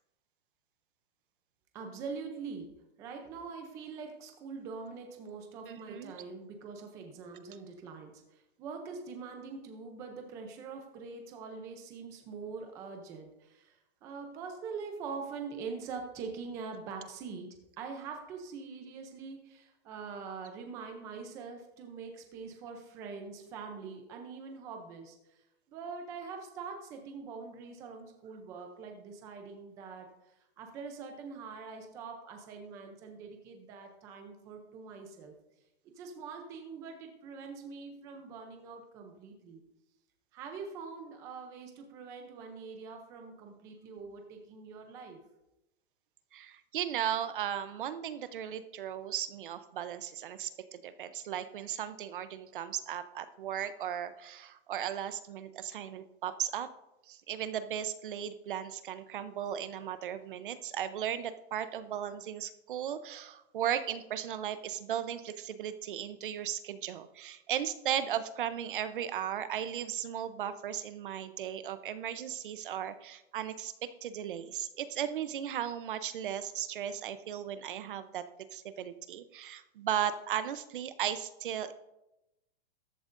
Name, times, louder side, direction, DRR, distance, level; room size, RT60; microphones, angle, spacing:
voice 1, 1.7-35.3 35.8-39.6 40.3-45.2, right 5 dB, 10° right, 4 dB, 0.5 m, -44 dB
voice 2, 5.7-6.1 46.3-56.7 57.1-78.2 78.5-81.7, right 10 dB, 55° right, 12 dB, 0.7 m, -36 dB
14.0 x 11.5 x 2.6 m, 0.92 s
supercardioid pair, 175°, 32 cm